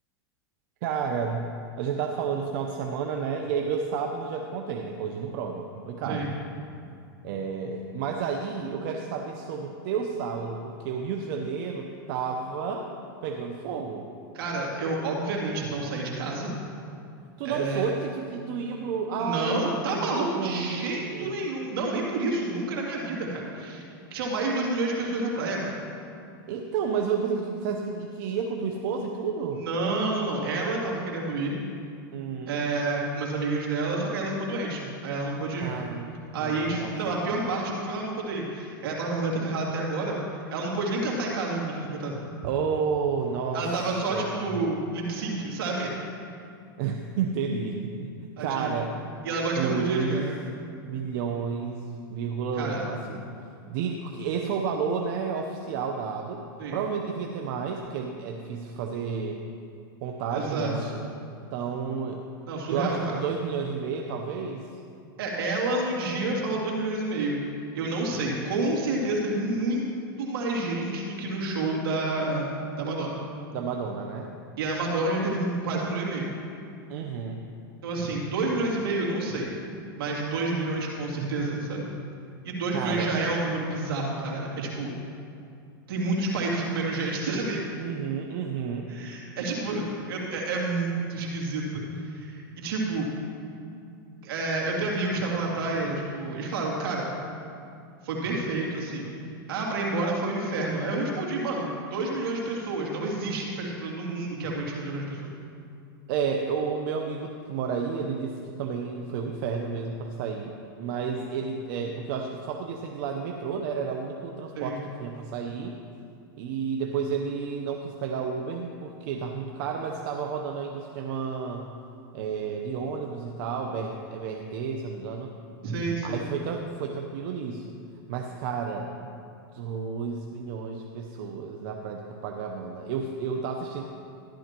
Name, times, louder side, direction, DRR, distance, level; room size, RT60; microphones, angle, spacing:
voice 1, 0.8-1.5 1.8-6.3 7.2-12.9 13.2-14.1 17.4-21.3 26.5-29.6 32.1-32.6 35.6-36.9 42.4-43.7 44.1-44.6 46.8-48.1 48.4-49.1 49.6-50.3 50.8-53.2 53.7-56.4 56.7-59.4 60.0-61.2 61.5-62.2 62.7-64.7 73.5-74.3 76.9-77.4 82.7-83.1 87.8-88.9 106.1-115.8 116.4-121.7 122.1-125.3 126.0-127.7 128.1-129.2 129.5-133.8, right 6 dB, 55° right, 3 dB, 0.8 m, -31 dB
voice 2, 14.3-16.5 17.4-17.8 19.2-23.8 24.1-25.7 29.6-31.5 32.5-35.7 36.3-40.2 40.5-42.2 43.5-45.9 48.4-48.7 49.2-50.4 52.6-52.8 56.6-56.8 60.3-60.7 62.5-63.2 65.2-67.4 67.7-69.8 70.2-73.2 74.6-76.4 77.8-79.5 80.0-81.8 82.4-85.0 85.9-87.6 88.9-93.1 94.2-97.1 98.0-99.1 99.5-105.3 114.5-114.8 125.6-126.3, right 2 dB, 75° right, -3 dB, 2.9 m, -29 dB
14.0 x 11.5 x 3.0 m, 2.5 s
hypercardioid pair, 130°, 12 cm